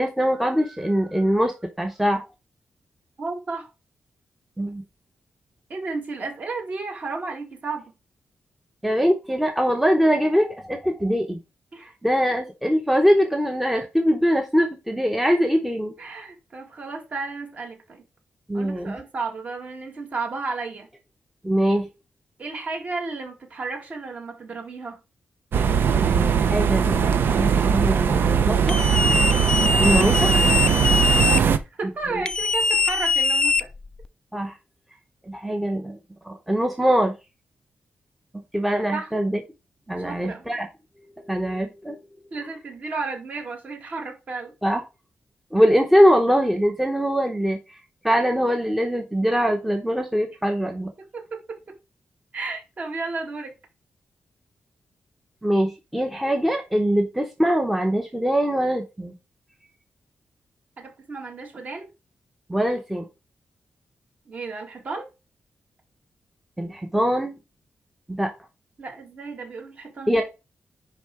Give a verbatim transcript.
الناس ما متقدش الموست بتاع الشعب. اه صح. ايه ده انتي الاسئله دي حرام عليكي صعبه. يا بنتي لا والله، ده انا جايب لك اسئله ابتدائي، ده الفوازير اللي كنا بنختبر بيها نفسنا في ابتدائي، عايزه ايه تاني؟ طب خلاص تعالي نسالك. طيب اقولك سؤال صعب بقى بما ان انتي مصعباها عليا. ماشي. ايه الحاجه اللي ما بتتحركش الا لما تضربيها؟ حاجه الناموسه. هي كده كده بتتحرك الناموسه. صح. الحاجه المسمار. شفتي بقى انا عرفتها ازاي؟ انا عرفتها انا عرفتها لازم تديله على دماغه عشان يتحرك فعلا. صح. والانسان والله الانسان هو اللي فعلا هو اللي لازم تديله على دماغه عشان يتحرك بقى. طب يلا دورك. ماشي. ايه الحاجه اللي بتسمع وما عندهاش ودان ولا لسان؟ حاجه بتسمع ما عندهاش ودان ولا لسان. ايه ده؟ الحيطان. الحيطان لا لا ازاي؟ ده بيقولوا الحيطان هي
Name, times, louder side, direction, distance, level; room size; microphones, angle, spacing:
voice 1, 0.0-2.2 4.6-4.8 8.8-11.4 11.8-15.9 18.5-18.9 21.4-21.9 26.1-28.8 29.8-30.3 32.1-32.2 34.3-34.6 35.3-36.0 36.2-37.1 38.5-39.4 39.9-40.7 41.2-42.0 44.6-44.8 45.5-47.6 48.0-50.9 55.4-59.1 62.5-63.1 66.6-67.3 68.1-68.3 70.1-70.2, equal, 5° right, 0.8 m, -22 dB
voice 2, 3.2-3.7 5.7-7.9 11.7-11.9 16.0-18.0 18.5-20.9 22.4-25.0 31.4-33.7 38.9-39.1 40.0-40.5 42.3-44.5 51.1-51.7 52.3-53.5 60.8-61.9 64.3-65.1 68.8-70.2, right 3 dB, 40° right, 2.2 m, -33 dB
sound 1, 25.5-31.6, right 7 dB, 65° right, 0.7 m, -20 dB
sound 2, 28.7-31.4 32.2-34.0, left 3 dB, 25° left, 0.4 m, -22 dB
10.0 x 3.6 x 4.9 m
wide cardioid pair, 170°, 4 cm